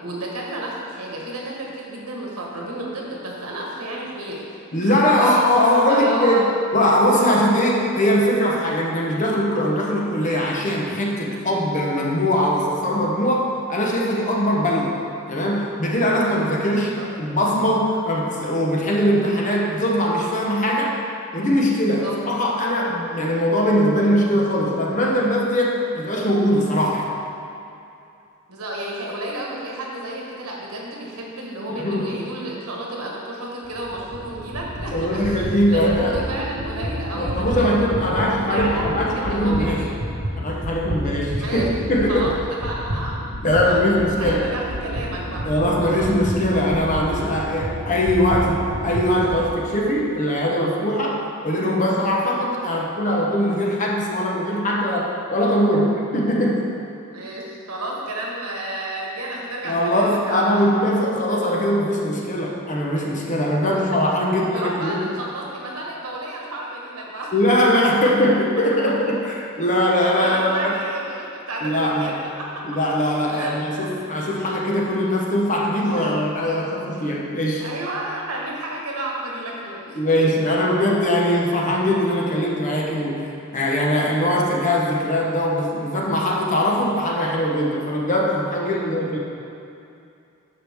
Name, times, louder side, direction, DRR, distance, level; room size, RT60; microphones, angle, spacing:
voice 1, 0.0-6.4 16.6-17.1 21.8-22.2 28.5-40.1 41.4-41.7 42.1-42.3 42.6-43.2 43.6-45.4 45.9-46.0 52.7-52.9 57.1-60.7 64.5-67.3 70.2-72.5 73.3-73.9 75.9-76.2 77.6-80.5 88.6-88.9, right 1 dB, 75° right, -3 dB, 1.4 m, -32 dB
voice 2, 4.7-14.9 15.3-20.9 21.3-27.1 31.7-32.1 34.9-36.3 37.1-39.8 40.4-41.6 41.9-42.3 43.4-44.5 45.4-56.7 59.6-65.0 67.3-69.2 69.6-70.7 71.6-72.2 72.6-77.7 80.0-89.2, equal, 35° left, -2 dB, 1.0 m, -21 dB
sound 1, 33.6-41.7 42.0-49.5, equal, 55° right, 1.2 m, -30 dB
11.5 x 4.9 x 3.6 m, 2.6 s
head